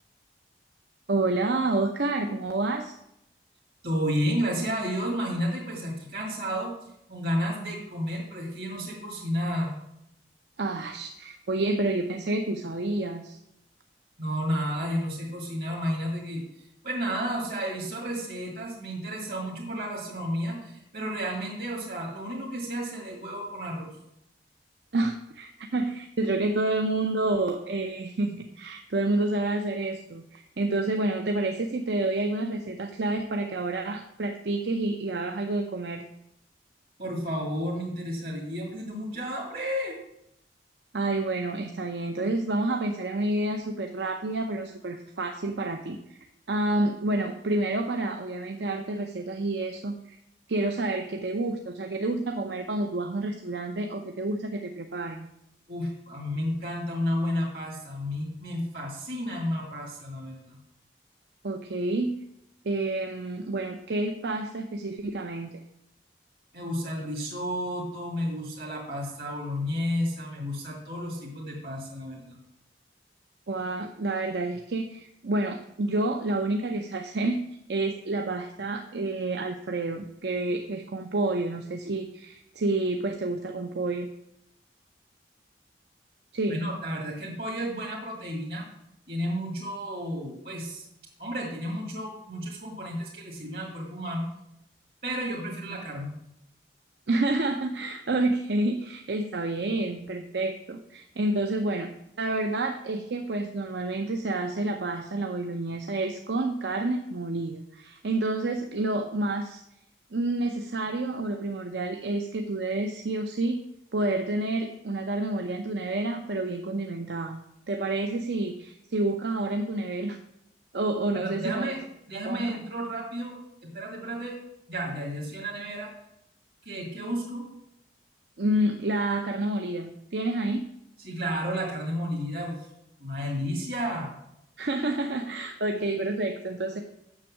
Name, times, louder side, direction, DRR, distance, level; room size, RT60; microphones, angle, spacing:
voice 1, 1.1-3.0 10.6-13.4 14.8-14.9 24.9-36.1 40.9-46.2 46.5-50.2 50.5-55.3 61.4-62.2 62.6-65.5 73.5-84.1 86.3-86.6 95.7-95.8 97.1-101.9 102.2-109.6 110.1-113.6 113.9-117.4 117.7-120.2 120.7-121.8 122.2-122.6 128.4-130.7 134.6-136.8, right 2 dB, 75° right, 5 dB, 0.7 m, -29 dB
voice 2, 3.8-6.7 7.1-9.8 14.2-23.9 37.0-40.0 55.7-60.6 66.5-72.4 86.5-88.7 89.1-90.8 91.2-94.3 95.0-96.1 121.1-121.8 122.1-123.4 123.6-124.4 124.7-125.9 126.6-127.4 131.0-132.7 133.0-134.2, equal, 55° right, -2 dB, 1.9 m, -32 dB
7.3 x 6.3 x 7.2 m, 0.80 s
head